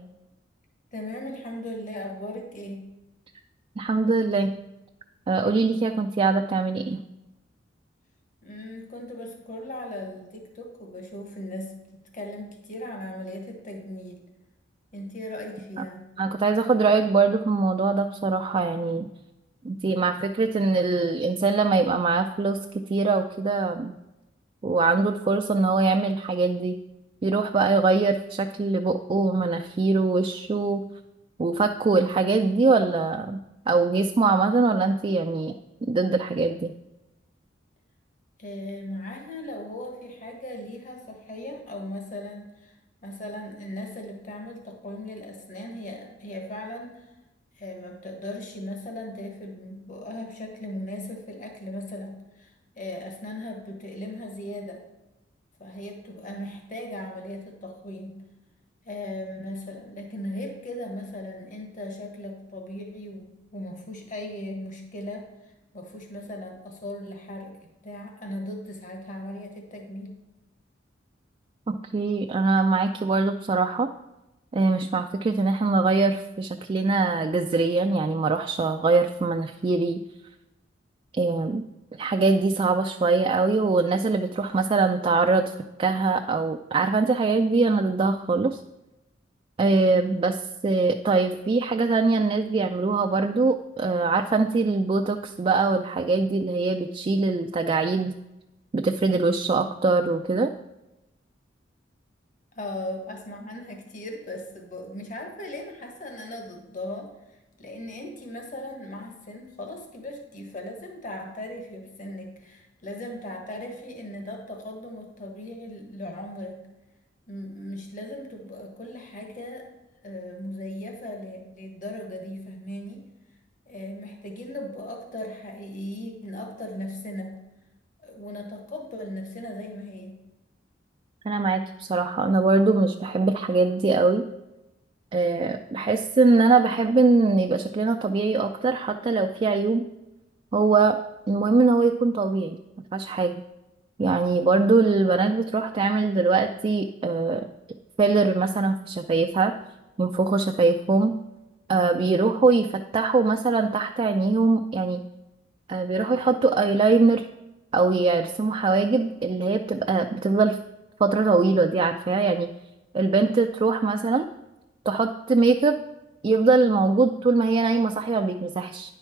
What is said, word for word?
تمام الحمد لله، اخبارك ايه؟ الحمد لله. آه، قولي لي كده، كنتي قاعدة بتعملي ايه؟ مم كنت بسكرول على التيك توك وبشوف الناس بتتكلم كتير عن عمليات التجميل. انتي ايه رأيك فيها؟ انا كنت عايزة اخد رأيك برضو في الموضوع ده بصراحة. يعني انتي مع فكرة ان الانسان لما يبقى معاه فلوس كتيرة وكده وعنده الفرصة ان هو يعمل الحاجات دي، يروح بقى يغير في شكل بقه ومناخيره ووشه وفكه والحاجات دي، ولا او جسمه عامة، ولا انتي يعني ضد الحاجات دي؟ آه معاها لو هو في حاجة ليها صحيا، او مثلا مثلا الناس اللي بتعمل تقويم للأسنان، هي هي فعلا آه، ما بتقدرش مثلا تقفل بقها بشكل مناسب في الأكل مثلا. آه، أسنانها بتألمها زيادة، فهي بتبقى محتاجة عملية التقويم. آه، مثلا لكن غير كده مثلا انت شكلك طبيعي و- ومفهوش اي مشكلة، مفهوش مثلا اثار لحرق بتاع، انا ضد ساعتها عمليات التجميل. اوكي، انا معاكي برضو بصراحة. آه، مش مع فكرة ان احنا نغير في شكلنا جذريا، يعني ما اروحش اغير في مناخيري. آه، الحاجات دي صعبة شوية قوي، والناس اللي بتروح مثلا تعرض فكها او عارفة انت الحاجات دي، انا ضدها خالص. آه، بس آه، طيب في حاجة تانية الناس بيعملوها برضو. آه، عارفة انت البوتوكس بقى والحاجات دي اللي هي بتشيل التجاعيد، بتفرد الوش اكتر وكده. اه اسمع عنها كتير، بس ب... مش عارفة ليه انا حاسة ان انا ضدها. لان انتي مثلا مع السن خلاص كبرتي، فلازم تعترفي بسنك، لازم تعترفي ان ده التقدم الطبيعي لعمرك. م- مش لازم تبقى كل حاجة آه، مزيفة ل- للدرجة دي، فهماني؟ آه، محتاجين نبقى أكتر حقيقيين، أكتر نفسنا، ونتقبل نفسنا زي ما هي. انا معاكي بصراحة، انا برضو مش بحب الحاجات دي قوي. أه بحس ان انا بحب ان يبقى شكلنا طبيعي اكتر، حتى لو في عيوب. هو المهم ان هو يكون طبيعي، ما فيهاش حاجة. يعني برضو البنات بتروح تعمل دلوقتي أه فيلر مثلا في شفايفها، ينفخوا شفايفهم. أه بيروحوا يفتحوا مثلا تحت عينيهم، يعني آه، بيروحوا يحطوا ايلاينر او يرسموا حواجب اللي هي بتبقى بتفضل فترة طويلة دي، عارفاها يعني. البنت تروح مثلا تحط ميك اب، يفضل موجود طول ما هي نايمة صاحية، ما بيتمسحش.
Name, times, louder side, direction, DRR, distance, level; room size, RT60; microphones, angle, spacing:
voice 1, 0.9-2.8 8.4-14.2 14.9-16.0 38.4-42.8 43.0-47.1 47.5-54.8 55.6-58.1 58.8-65.3 65.7-70.1 102.5-107.1 107.6-116.6 117.3-119.7 120.0-123.0 123.7-127.3 128.0-130.2, left 1 dB, 45° left, 3 dB, 1.4 m, -37 dB
voice 2, 3.8-4.5 5.3-7.0 15.8-15.9 16.2-19.1 19.6-23.9 24.6-26.8 27.2-30.8 31.4-33.4 33.7-35.5 35.8-36.7 71.7-73.9 74.5-80.0 81.1-81.6 82.0-85.5 85.8-88.6 89.6-90.4 90.6-98.1 98.7-100.5 131.3-134.2 135.1-139.9 140.5-141.0 141.3-142.6 142.9-143.3 144.0-147.5 148.0-149.5 150.0-151.1 151.7-155.0 155.7-157.2 157.7-160.6 161.0-162.5 162.9-164.3 164.9-165.7 166.2-168.9, right 3 dB, 30° right, 6 dB, 0.3 m, -22 dB
9.9 x 5.8 x 4.5 m, 0.97 s
head